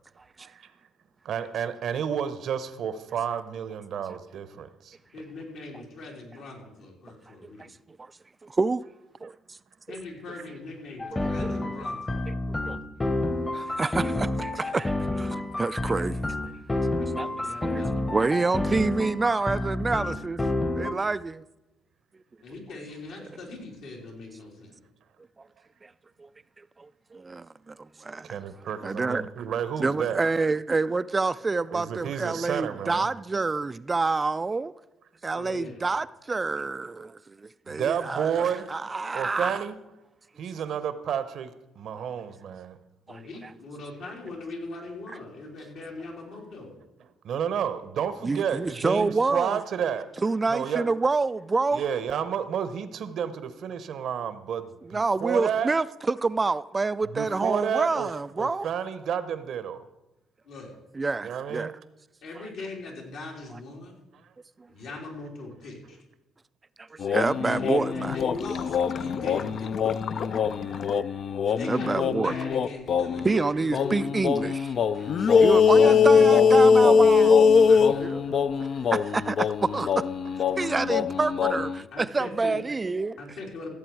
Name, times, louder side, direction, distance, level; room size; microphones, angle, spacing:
voice 1, 0.4-0.7 1.2-5.0 28.2-30.2 31.7-33.1 37.7-38.7 39.1-39.8 40.4-42.8 47.2-50.1 50.5-50.8 51.7-55.7 57.1-59.8 61.2-61.7 64.1-64.2, right 8 dB, 65° right, 0.8 m, -31 dB
voice 2, 5.1-7.7 9.9-12.2 16.9-18.7 22.4-24.7 35.3-35.8 43.1-46.7 60.4-60.7 62.2-64.0 64.7-66.0 67.4-69.9 71.6-74.2 75.3-76.4 77.6-78.4 80.9-81.0 81.9-82.6 83.2-83.7, left 2 dB, 75° left, 3.4 m, -40 dB
voice 3, 8.4-8.8 9.2-9.6 11.1-11.6 12.3-12.8 13.5-16.5 17.2-17.3 17.6-20.4 20.8-21.4 25.8-25.9 26.2-26.3 26.6-28.4 28.8-29.2 29.8-34.7 35.2-39.5 43.1-43.2 48.2-49.6 50.2-51.8 54.9-58.7 60.9-61.7 66.8-68.2 71.5-72.4 73.2-74.7 75.2-77.5 78.0-78.2 78.7-80.0 80.6-83.2, right 3 dB, 25° right, 0.3 m, -28 dB
sound 1, 11.0-20.9, left 2 dB, 20° left, 0.9 m, -29 dB
sound 2, 67.0-73.3 73.7-81.8, left 6 dB, 55° left, 0.5 m, -22 dB
15.5 x 7.7 x 4.7 m
cardioid pair, 90°, 0 cm